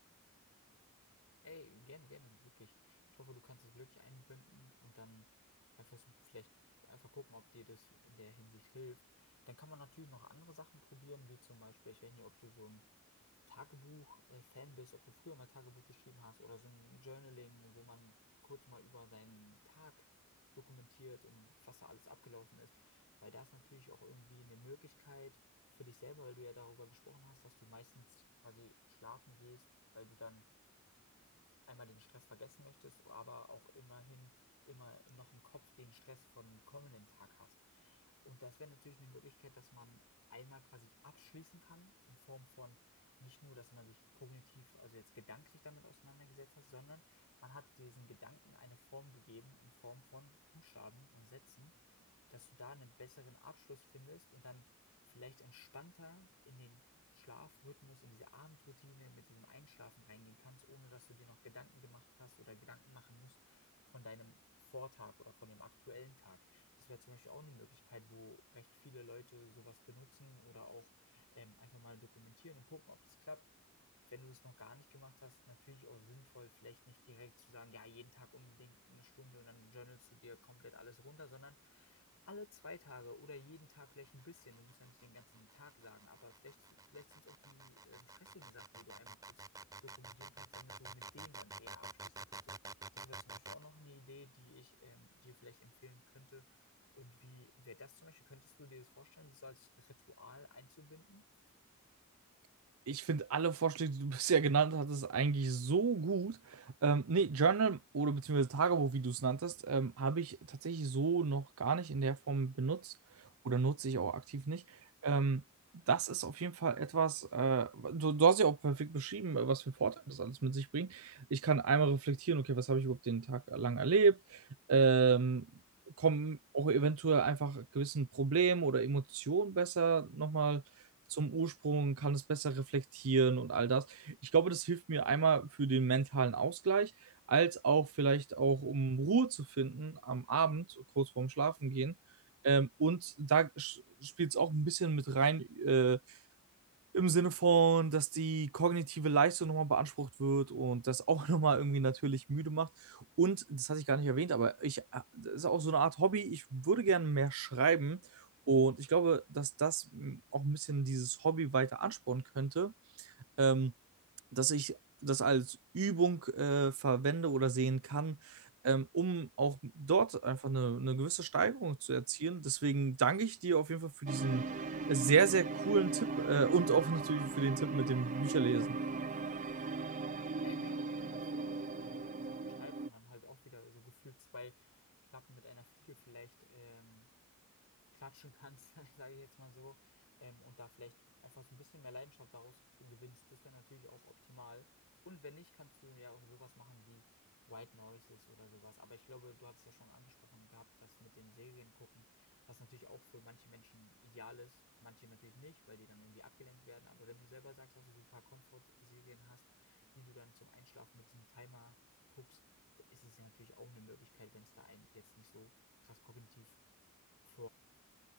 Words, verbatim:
Ey, gerne, gerne, wirklich. Ich hoffe, du kannst es wirklich einbinden und dann äh, versuchen, vielleicht einfach gucken, ob dir das in der Hinsicht hilft. Dann kann man natürlich noch andere Sachen probieren, wie zum Beispiel, ich weiß nicht, ob du so ein Tagebuch-Fan bist, ob du früher mal Tagebuch geschrieben hast oder so ein Journaling, wo man kurz mal über seinen Tag dokumentiert und was da alles abgelaufen ist. Weil da ist natürlich auch irgendwie eine Möglichkeit für dich selber, weil du ja darüber gesprochen hast, dass du meistens quasi schlafen gehst, weil du dann einmal den Stress vergessen möchtest, aber auch immerhin immer noch im Kopf den Stress vom kommenden Tag hast. Und das wäre natürlich eine Möglichkeit, dass man einmal quasi abschließen kann, in Form von nicht nur, dass man sich kognitiv, also jetzt gedanklich damit auseinandergesetzt hat, sondern man hat diesen Gedanken eine Form gegeben, in Form von Buchstaben und Sätzen, dass du da einen besseren Abschluss findest und dann vielleicht entspannter in den Schlafrhythmus, in diese Abendroutine mit diesem Einschlafen reingehen kannst, ohne dass du dir noch Gedanken gemacht hast oder Gedanken machen musst von deinem Vortag oder von dem aktuellen Tag. Das wäre zum Beispiel auch eine Möglichkeit, wo recht viele Leute sowas benutzen oder auch ähm, einfach mal dokumentieren und gucken, ob das klappt. Wenn du das noch gar nicht gemacht hast, natürlich auch sinnvoll, vielleicht nicht direkt zu sagen, ja, jeden Tag unbedingt eine Stunde und dann journalst du dir komplett alles runter, sondern alle zwei Tage oder jeden Tag vielleicht ein bisschen. Du musst ja nicht den ganzen Tag sagen, aber vielleicht, vielleicht sind es auch die äh, stressigen Sachen, die du einfach dokumentieren kannst, damit du mit denen dann eher abschließen kannst. Das wäre zum Beispiel auch noch eine Idee, die ich ähm, dir vielleicht empfehlen könnte. Und wie wäre das zum Beispiel? Könntest du dir das vorstellen, das als Ritual einzubinden? Ich finde alle Vorschläge, die du bisher genannt hattest, eigentlich so gut. Ähm, nee, Journal oder beziehungsweise Tagebuch, wie du es nanntest, ähm, habe ich tatsächlich so noch gar nicht in der Form benutzt oder nutze ich auch aktiv nicht. Ähm, das ist auf jeden Fall etwas, äh, du, du hast ja auch perfekt beschrieben, äh, was für Vorteile das alles mit sich bringt. Ich kann einmal reflektieren, okay, was habe ich überhaupt den Tag lang erlebt, ähm, kommen auch eventuell einfach gewissen Problemen oder Emotionen besser nochmal zum Ursprung, kann es besser reflektieren und all das. Ich glaube, das hilft mir einmal für den mentalen Ausgleich, als auch vielleicht auch, um Ruhe zu finden am Abend, kurz vorm Schlafengehen. Ähm, und da spielt es auch ein bisschen mit rein, äh, im Sinne von, dass die kognitive Leistung nochmal beansprucht wird und das auch nochmal irgendwie natürlich müde macht. Und das hatte ich gar nicht erwähnt, aber ich, äh, das ist auch so eine Art Hobby. Ich würde gerne mehr schreiben und ich glaube, dass das mm, auch ein bisschen dieses Hobby weiter anspornen könnte, ähm, dass ich das als Übung äh, verwende oder sehen kann, ähm, um auch dort einfach eine, eine gewisse Steigerung zu erzielen. Deswegen danke ich dir auf jeden Fall für diesen sehr, sehr coolen Tipp äh, und auch natürlich für den Tipp mit dem Bücherlesen. Schreibt und dann halt auch wieder so gefühlt zwei Klappen mit einer Fliege vielleicht ähm, klatschen kannst, sage ich jetzt mal so, ähm, und da vielleicht einfach so ein bisschen mehr Leidenschaft daraus gewinnst, das wäre natürlich auch optimal. Und wenn nicht, kannst du ja auch sowas machen wie White Noises oder sowas. Aber ich glaube, du hast es ja schon angesprochen gehabt, das mit den Serien gucken, was natürlich auch für manche Menschen ideal ist, manche natürlich nicht, weil die dann irgendwie abgelenkt werden. Aber wenn du selber sagst, dass du so ein paar Komfortserien hast, die du dann zum Einschlafen mit diesem Timer guckst, ist es ja natürlich auch eine Möglichkeit, wenn es da einen jetzt nicht so krass kognitiv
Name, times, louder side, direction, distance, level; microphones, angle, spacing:
voice 1, 1.4-5.3 5.8-6.5 6.8-20.1 20.5-25.4 25.7-29.6 29.9-30.5 31.7-34.3 34.7-40.0 40.3-54.7 55.1-56.8 57.1-73.5 74.1-89.4 89.8-96.5 96.9-101.3 180.4-187.1 187.9-194.7 195.0-211.7 212.1-212.4 212.9-215.5 215.8-216.6 217.3-217.5, left 2 dB, 90° left, 4.7 m, -56 dB
sound 1, 84.4-93.6, right 3 dB, 15° right, 7.5 m, -50 dB
voice 2, 102.9-112.9 113.4-114.6 115.0-115.4 115.9-124.4 124.7-125.5 126.0-130.6 131.1-136.9 137.3-141.9 142.4-146.0 146.9-158.0 158.5-162.7 163.4-163.7 164.3-164.8 165.0-174.4 174.9-178.8, right 5 dB, 80° right, 0.7 m, -31 dB
sound 2, 174.1-182.9, right 3 dB, 35° right, 0.5 m, -38 dB
head